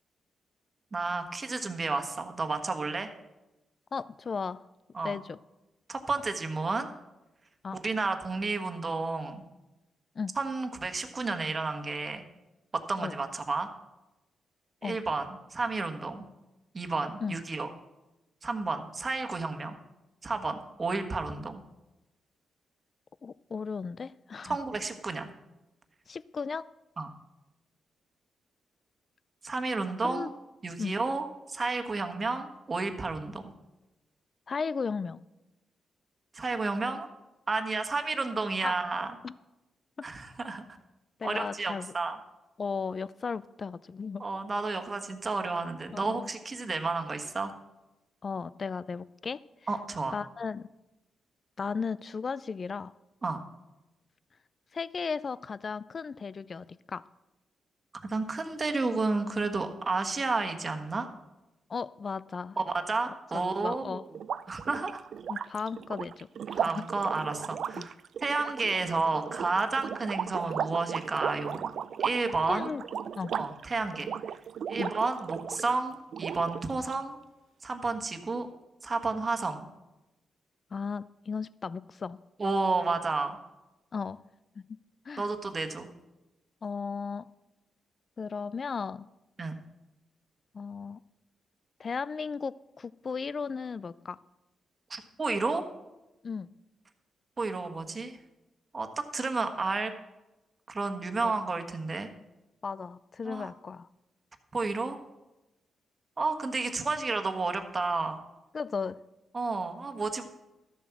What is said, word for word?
나 퀴즈 준비해 왔어. 너 맞춰볼래? 어, 좋아. 어. 내줘. 첫 번째 질문. 아, 우리나라 독립운동 응, 천구백십구 년에 일어난 게 어떤 건지 어, 맞춰봐. 어, 일 번 삼일운동, 이 번 응. 육이오, 삼 번 사일구 혁명, 사 번 오일팔 운동. 어, 어려운데? 천구백십구 년. 십구 년? 어. 삼, 삼일운동, 응. 육이오, 사일구 혁명, 오일팔 운동. 사일구 혁명. 사일구 혁명? 아니야, 아, 삼일운동이야. 내가 어렵지, 잘, 못- 역사. 어, 역사를 못해가지고. 어, 나도 역사 진짜 어려워하는데. 너 어, 혹시 퀴즈 낼 만한 거 있어? 어, 내가 내볼게. 어, 좋아. 나는, 나는 주가식이라 어. 세계에서 가장 큰 대륙이 어딜까? 가장 큰 대륙은 그래도 아시아이지 않나? 어, 맞아. 어, 맞아? 맞췄어. 오. 어. 다음 거 내줘. 다음 거 알았어. 태양계에서 가장 큰 행성은 무엇일까요? 일 번, 태양, 어, 어, 태양계. 응. 일 번 목성, 이 번 토성, 삼 번 지구, 사 번 화성. 아, 이건 쉽다. 목성. 오, 맞아. 어. 너도 또 내줘. 어, 그러면, 응. 어, 대한민국 국보 일 호는 뭘까? 국보이로? 응. 국보이로가 뭐지? 어, 딱 들으면 알 그런 유명한 어, 거일 텐데. 맞아. 들으면 알 아, 거야. 국보이로? 어, 근데 이게 주관식이라 너무 어렵다. 그죠? 어, 아, 뭐지?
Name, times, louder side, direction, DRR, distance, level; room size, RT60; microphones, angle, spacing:
voice 1, 0.9-3.1 4.9-5.2 5.9-6.9 7.7-9.4 10.4-12.2 12.7-13.7 14.8-16.2 16.7-17.7 18.4-19.7 20.2-21.6 24.4-25.3 27.0-27.1 29.4-30.3 30.6-33.4 36.3-37.1 37.5-39.1 40.0-40.6 41.2-42.2 44.2-47.5 49.7-50.2 53.2-53.4 58.0-61.1 62.6-64.0 64.5-65.0 66.6-67.9 68.2-71.7 72.0-72.7 73.4-74.1 74.7-77.2 77.6-78.5 78.8-79.7 82.4-83.4 85.2-85.9 89.4-89.5 94.9-95.6 97.4-98.2 98.7-99.9 100.7-102.1 103.2-103.5 104.5-105.0 106.2-108.2 109.3-110.2, right 3 dB, 35° right, 7 dB, 1.4 m, -31 dB
voice 2, 3.9-4.6 5.0-5.4 7.6-7.8 10.2-10.4 13.0-13.1 14.8-15.0 17.2-17.4 23.2-24.6 26.1-26.7 30.0-30.3 30.8-31.0 34.5-35.2 38.6-38.8 39.2-39.3 41.2-41.9 42.6-44.2 45.9-46.3 48.2-49.4 50.1-50.7 51.6-52.9 54.7-57.1 61.7-62.6 63.3-64.0 65.3-66.8 67.7-67.9 72.4-72.8 73.2-73.3 74.8-74.9 80.7-82.2 83.9-84.2 84.6-84.8 85.1-85.2 86.6-87.3 88.2-89.1 90.5-91.0 91.8-94.2 96.2-96.5 101.2-101.3 102.6-103.9 108.5-109.0, left 5 dB, 45° left, 19 dB, 0.4 m, -35 dB
sound 1, 64.1-75.8 76.1-76.9, right 8 dB, 65° right, 0.4 m, -36 dB
13.0 x 7.2 x 5.9 m, 1.0 s
cardioid pair, 80°, 0 cm